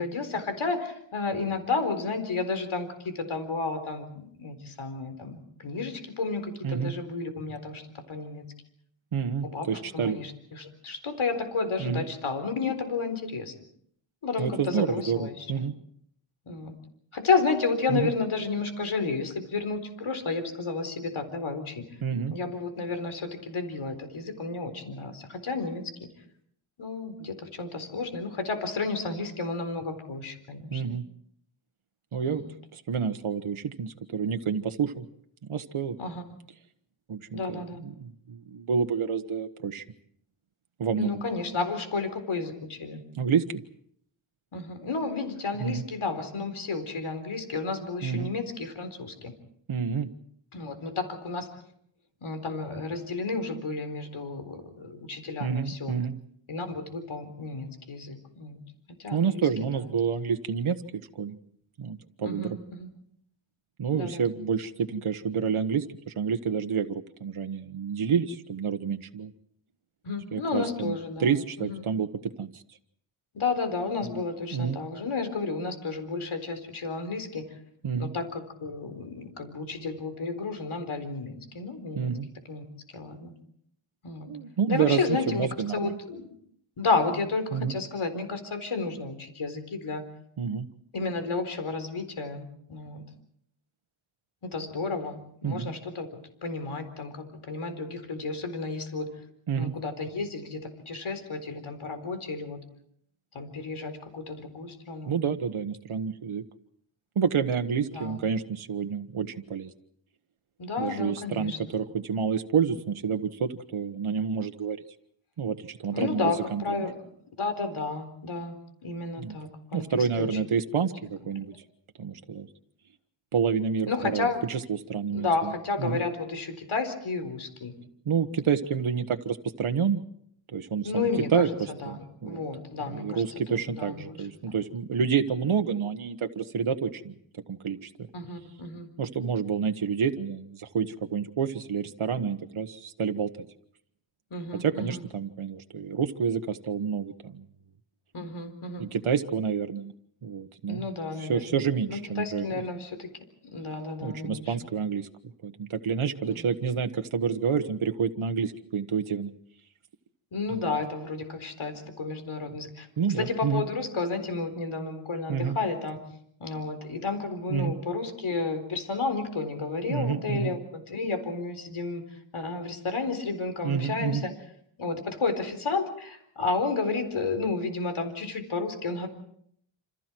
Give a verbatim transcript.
годился. Хотя, э, иногда, вот знаете, я даже там какие-то там, бывало, там эти самые там книжечки, помню, какие-то Мгм. даже были у меня там что-то по-немецки. У Мгм. То есть бабушки у читали. моей ш ш что-то я такое даже, да, Мгм. читала. Ну, мне это было интересно. Ну, Потом это как-то здорово, забросила здорово. и всё. Мгм. Вот. Хотя, знаете, вот я, Мгм. наверно, даже немножко жалею. Если б вернуть в прошлое, я б сказала себе: "Так, давай, учи". Мгм. Я бы вот, наверно, всё-таки добила этот язык, он мне очень нравился. Хотя немецкий, ну, где-то в чём-то сложный. Ну, хотя по сравнению с английским он намного проще, конечно. Мгм. Ну, я вот Вот. вспоминаю слова той учительницы, которую никто не послушал, а стоило. Ага. В общем-то, Да-да-да. м, было бы гораздо проще во Ну, многом. конечно. А вы в школе какой язык учили? Английский. Мгм. Ну, видите, Мгм. английский, да, в основном все учили английский. У нас был еще Мгм. немецкий и французский. М. Вот. Но так как у нас, м, там, э, разделены уже были между, э, учителями Мгм. всё, Мгм. и нам вот выпал немецкий язык. Вот. Хотя Ну, у нас тоже, но английский, у нас да, это был английский и немецкий в школе, вот, по Мгм. выбору. Мгм. Ну, все в Да-да-да. большей степени, конечно, выбирали английский, потому что английский даже две группы, там же они делились, чтобы народу меньше было. Мгм. Если Ну, у класс нас там тоже, да. тридцать человек, то Мгм. там было по пятнадцать. Да-да-да, у нас Вот. было точно Мгм. так же. Ну, я же говорю, у нас тоже большая часть учила английский, но Мгм. так как, э, м, как бы учитель был перегружен, нам дали немецкий. Ну, Мгм. немецкий так немецкий, ладно. Вот. Ну, Да и для вообще, развития знаете, мне мозга кажется, надо. вот, э, да, вот я только Мгм. хотела сказать, мне кажется, вообще нужно учить языки для Мгм. именно для общего развития. Вот. Это здорово. Мгм. Можно что-то вот понимать, там, как понимать других людей. Особенно если вот, м, Мгм. куда-то ездить, где-то путешествовать или там по работе, или вот там переезжать в какую-то другую Ну страну. да-да-да, иностранный язык. Ну, по крайней мере, английский, он, Да. конечно, сегодня очень полезен. Да, Даже да, есть страны, в конечно. которых хоть и мало используется, но всегда будет кто-то, кто на нем может говорить. Ну, в отличие там от Ну родного да, языка, как например. правило. Да-да-да, да, именно Вот. так. Ну, второй, Английский наверное, очень это испанский очень полезно. какой-нибудь, потому что да, половина мира, Ну, вторая хотя, по числу стран имеется да, в виду. хотя Мгм. говорят, вот еще китайский и русский. Ну, китайский, я имею в виду, не так распространен. То есть он в Ну, самом и мне Китае кажется, просто. да. Вот. Вот, да, мне И кажется, русский тоже, точно да, так же. То больше есть, ну, то так. есть м, людей-то много, но они не так рассредоточены в таком количестве. Мгм, мгм. Ну, чтобы можно было найти людей, там, не знаю, заходите в какой-нибудь офис или ресторан, и они так раз стали болтать. Мгм, Хотя, конечно, мгм. там понятно, что и русского языка стало много, там, Мгм, и мгм. китайского, наверное. Вот. Но Ну да, все, все же наверное. Ну, меньше, чем, китайский, например, наверное, все-таки, ну, да-да-да, чем меньше. испанского и английского. Поэтому так или иначе, когда Мгм. человек не знает, как с тобой разговаривать, он переходит на английский по интуитивно. Ну Вот. да, это вроде как считается такой международный язык. Ну да. Кстати, по Мгм. поводу русского, знаете, мы вот недавно буквально Мгм. отдыхали там, а, вот, и там как бы, Мгм. ну, по-русски персонал никто не говорил в Мгм. Мгм. отеле, вот, и я помню, сидим а, в ресторане с ребенком, Мгм. Мгм. общаемся, вот, и подходит официант, а он говорит, э, ну, видимо, там чуть-чуть по-русски, он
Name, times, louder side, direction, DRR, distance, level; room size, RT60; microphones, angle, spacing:
voice 1, 0.0-7.8 8.1-8.5 9.4-13.5 14.2-15.7 16.5-16.7 17.1-21.8 22.3-26.1 26.8-31.0 32.2-32.5 36.0-36.2 37.3-37.8 41.0-43.0 44.5-49.3 50.5-51.5 52.2-55.9 56.5-58.6 59.0-59.7 62.2-62.9 63.9-64.3 70.0-71.3 71.6-71.9 73.3-77.5 78.0-82.1 82.5-82.6 82.9-83.3 84.0-84.3 84.7-85.5 85.7-86.3 86.8-90.0 90.9-93.0 94.4-96.1 96.4-99.1 99.6-102.6 103.3-105.1 107.9-108.2 110.6-111.6 115.9-117.0 117.4-120.4 123.9-124.4 125.1-127.7 130.8-133.2 133.5-134.2 134.5-134.6 138.1-138.9 144.3-145.0 148.1-148.9 150.7-151.5 151.9-153.1 153.4-154.5 156.2-156.4 160.3-162.9 163.2-166.0 166.4-172.0 172.3-174.3 174.8-179.1, left 4 dB, 75° left, 8 dB, 4.3 m, -32 dB
voice 2, 6.6-6.9 9.1-10.2 11.8-12.1 14.4-15.7 17.9-18.1 22.0-22.4 30.7-31.0 32.1-32.4 32.7-35.1 35.5-35.9 37.1-39.8 40.8-41.2 43.1-43.5 45.6-45.8 48.0-48.3 49.7-50.1 55.4-56.2 59.1-61.4 61.8-62.5 63.8-69.3 70.3-70.9 71.2-72.6 74.5-74.8 77.8-78.1 81.9-82.3 84.3-86.0 87.5-87.7 90.4-90.7 95.4-95.7 99.5-99.7 105.1-106.4 107.1-109.7 110.8-114.8 115.4-116.8 119.2-119.4 119.7-121.5 122.0-122.5 123.3-125.5 125.8-126.0 128.1-130.0 130.5-132.4 132.9-137.1 137.5-137.9 139.0-143.3 144.5-147.5 148.8-149.9 150.2-150.9 151.2-152.6 154.0-155.1 155.4-159.3 160.5-160.7 163.0-163.6 165.3-165.6 167.5-167.7 169.9-170.5 173.6-174.2, right 6 dB, 75° right, 6 dB, 1.4 m, -29 dB
28.5 x 27.5 x 4.6 m, 0.68 s
wide cardioid pair, 75°, 50 cm